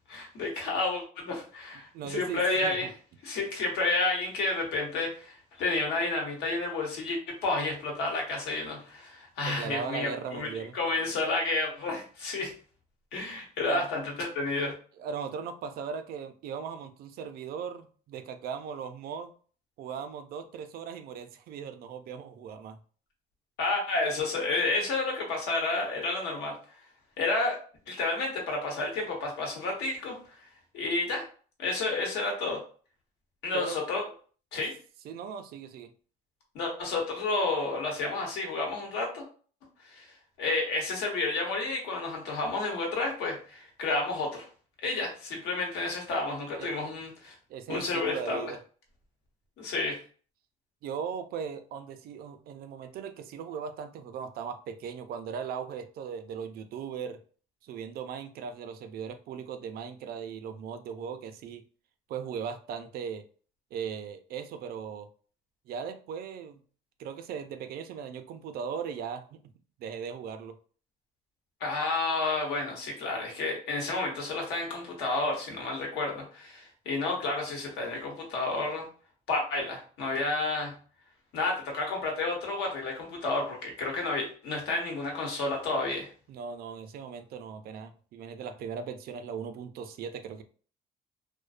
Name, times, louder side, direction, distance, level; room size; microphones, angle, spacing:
voice 1, 0.1-2.9 3.2-12.5 13.1-14.7 23.6-26.5 27.2-27.6 27.9-30.4 30.7-31.2 31.6-32.6 33.4-34.0 34.5-34.7 36.5-39.2 39.8-44.5 44.8-47.3 47.7-48.5 49.6-50.0 71.6-78.9 79.3-80.7 81.3-86.1, left 3 dB, 85° left, 1.0 m, -30 dB
voice 2, 1.9-2.9 9.4-10.8 13.6-13.9 15.0-19.3 19.8-22.8 33.5-33.8 35.0-35.9 46.6-46.7 47.5-48.6 50.8-57.2 57.6-61.6 62.1-63.2 63.7-65.1 65.7-66.6 67.0-69.4 69.8-70.6 86.3-90.4, right 7 dB, 65° right, 0.4 m, -38 dB
2.5 x 2.1 x 2.4 m
cardioid pair, 110°, 17 cm